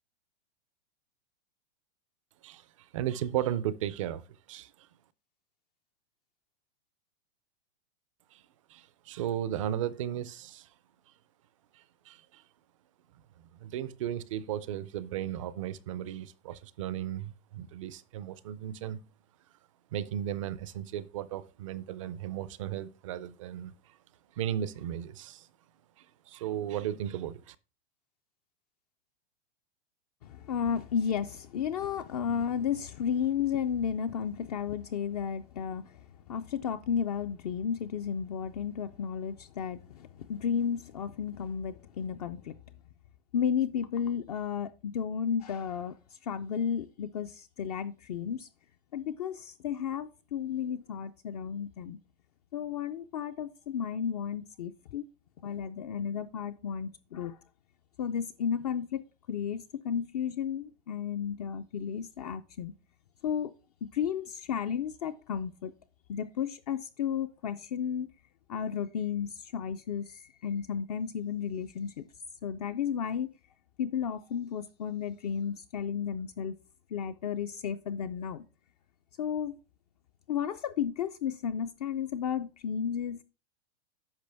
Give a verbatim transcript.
and it's important to take care of it. So the another thing is dreams during sleep also helps the brain organize memories, process learning, and release emotional tension, making them an essential part of mental and emotional health rather than meaningless images. So, what do you think about it? Uh, yes, you know, uh, this dreams and inner conflict, I would say that uh, after talking about dreams, it is important to acknowledge that dreams often come with inner conflict. Many people uh, don't uh, struggle because they lack dreams, but because they have too many thoughts around them. So, one part of the mind wants safety, while other, another part wants growth. So, this inner conflict creates the confusion and uh, delays the action. So, dreams challenge that comfort. They push us to question our routines, choices, and sometimes even relationships. So, that is why people often postpone their dreams, telling themselves later is safer than now. So, one of the biggest misunderstandings about dreams is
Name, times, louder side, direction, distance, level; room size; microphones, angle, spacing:
voice 1, 2.4-4.9 8.3-8.4 8.7-10.7 11.7-12.4 13.5-19.0 19.9-24.0 24.3-25.5 26.0-27.6, right 11 dB, 30° right, 0.4 m, -35 dB
voice 2, 30.2-42.6 43.3-48.5 48.9-52.0 52.5-55.1 55.4-57.4 58.0-59.0 59.3-62.7 63.2-63.5 63.8-65.7 66.1-68.1 68.5-72.0 72.4-73.3 73.8-76.5 76.9-78.4 79.2-79.6 80.3-83.2, left 8 dB, 35° left, 0.4 m, -33 dB
10.5 x 6.1 x 3.3 m
hypercardioid pair, 155°, 34 cm